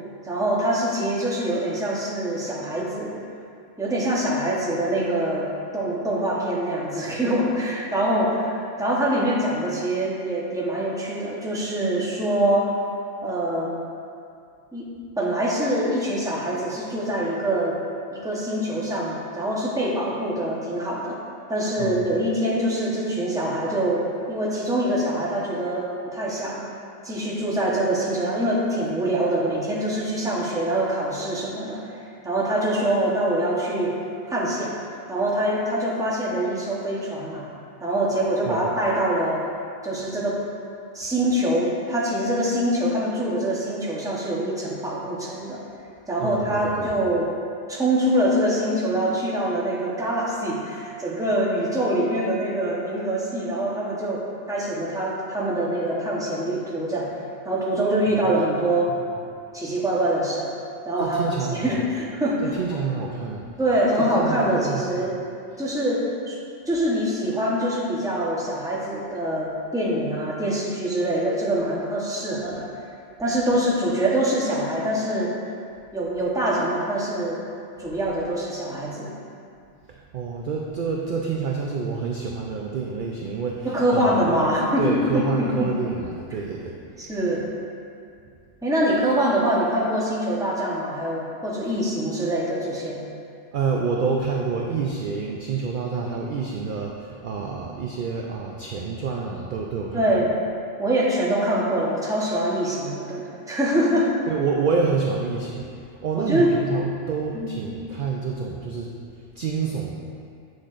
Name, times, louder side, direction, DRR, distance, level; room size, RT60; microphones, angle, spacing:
voice 1, 0.2-3.1 3.8-5.5 5.7-12.8 13.2-13.8 14.7-14.9 15.2-17.8 18.1-21.2 21.5-26.6 27.0-34.0 34.3-34.8 35.1-37.5 37.8-39.4 39.8-40.4 40.9-45.6 46.1-47.3 47.7-57.1 57.4-59.0 59.5-60.5 60.8-62.4 63.6-65.2 65.6-66.4 66.7-72.6 73.2-75.4 75.9-77.4 77.8-79.1 83.6-85.7 87.0-87.4 88.6-93.0 99.9-100.3 100.8-104.1 106.2-106.5 107.3-108.0, right 1 dB, 5° right, -5 dB, 0.8 m, -24 dB
voice 2, 46.2-46.9 61.0-61.8 62.4-63.4 64.2-65.0 79.9-84.4 84.8-87.2 93.5-100.2 104.3-108.9 109.4-109.9, right 5 dB, 65° right, -1 dB, 0.5 m, -28 dB
8.3 x 6.2 x 2.5 m, 2.4 s
omnidirectional pair, 1.3 m